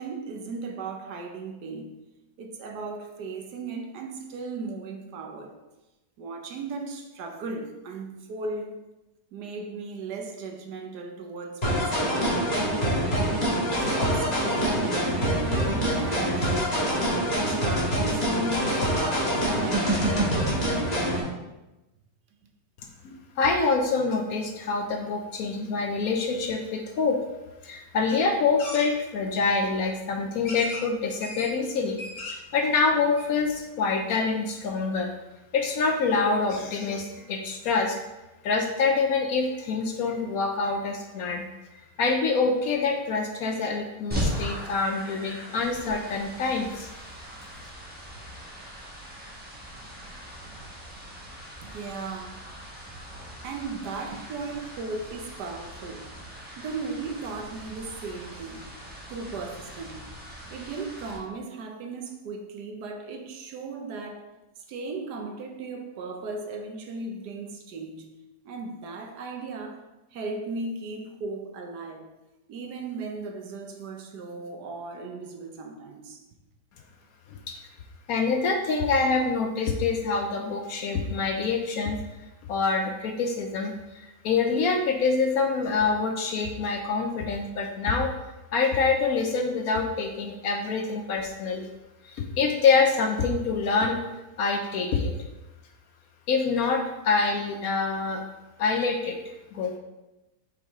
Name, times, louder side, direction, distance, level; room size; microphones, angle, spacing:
voice 1, 0.0-2.0 2.4-5.6 6.2-8.8 9.3-13.2 13.7-17.0 17.3-20.5 51.6-52.4 53.4-56.1 56.6-58.7 59.1-60.1 60.5-64.3 64.6-68.1 68.4-72.1 72.5-76.2, right 3 dB, 75° right, 1.3 m, -37 dB
sound 1, 11.6-21.2, equal, 25° left, 1.4 m, -25 dB
voice 2, 23.0-27.2 27.6-32.0 32.3-35.1 35.5-38.0 38.4-41.5 42.0-46.9 77.5-77.6 78.1-82.0 82.5-83.7 84.2-88.1 88.5-91.7 92.0-94.0 94.4-95.1 96.3-98.2 98.6-99.2 99.5-99.7, left 4 dB, 70° left, 1.0 m, -26 dB
sound 2, 28.1-28.2 28.6-28.9 29.8-29.9 30.4-30.9 31.2-31.5 31.9-32.5 32.9-33.0 33.2-33.3, left 2 dB, 90° left, 1.8 m, -37 dB
sound 3, 44.1-61.2, equal, 5° right, 1.2 m, -39 dB
5.4 x 4.9 x 3.5 m
omnidirectional pair, 1.8 m